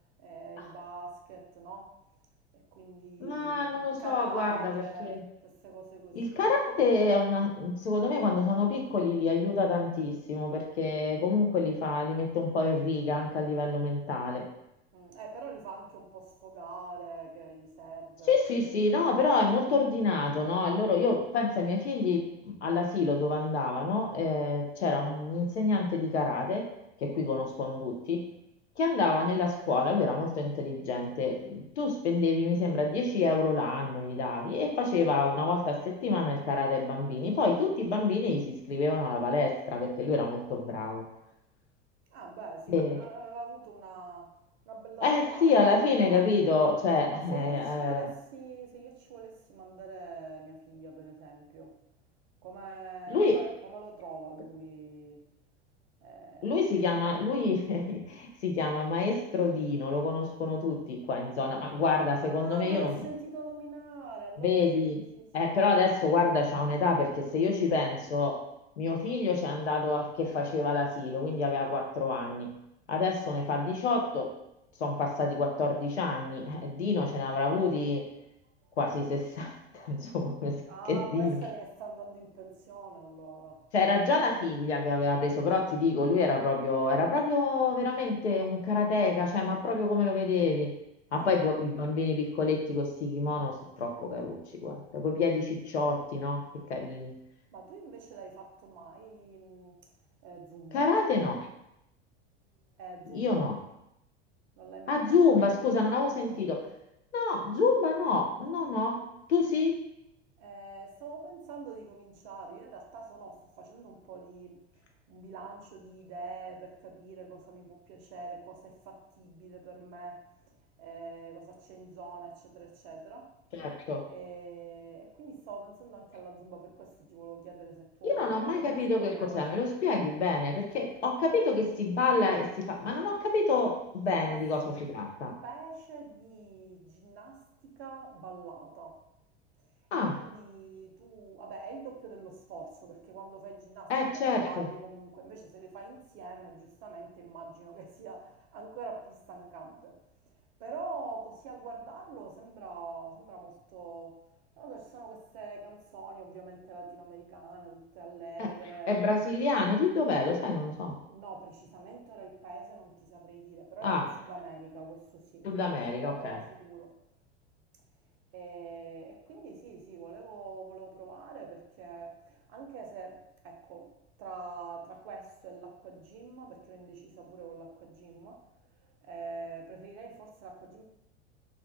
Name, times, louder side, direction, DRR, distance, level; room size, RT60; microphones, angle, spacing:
voice 1, 0.2-2.0 2.5-6.5 14.9-18.7 42.1-44.3 44.7-45.7 46.0-46.3 47.1-51.7 52.4-55.2 56.0-56.6 62.1-65.5 78.6-78.7 79.8-79.9 80.7-83.6 91.1-91.3 97.5-99.8 100.2-100.9 102.8-103.5 104.6-105.1 110.4-114.6 115.1-120.2 120.8-123.3 124.1-129.4 134.1-134.4 135.4-139.0 140.0-150.0 150.6-154.2 154.6-159.0 161.1-165.5 165.9-166.9 168.3-173.9 174.2-178.5 179.0-180.8, right 4 dB, 40° right, 3 dB, 0.5 m, -44 dB
voice 2, 3.2-5.2 6.1-14.5 18.3-26.7 27.0-28.2 28.8-41.0 42.7-43.0 45.0-48.0 53.1-53.4 56.4-62.9 64.4-65.0 65.3-68.4 68.8-72.5 72.9-74.3 74.8-78.0 78.8-80.6 80.9-81.3 83.7-90.7 91.1-96.4 96.7-97.1 100.7-101.5 103.1-103.5 104.9-106.6 107.1-109.0 109.3-109.7 123.5-124.0 128.0-135.3 139.9-140.2 143.9-144.6 158.4-158.5 158.9-160.9 163.8-164.0 165.4-166.4, left 3 dB, 75° left, 2 dB, 0.6 m, -28 dB
2.5 x 2.3 x 3.5 m, 0.84 s
figure-of-eight pair, 80°, 34 cm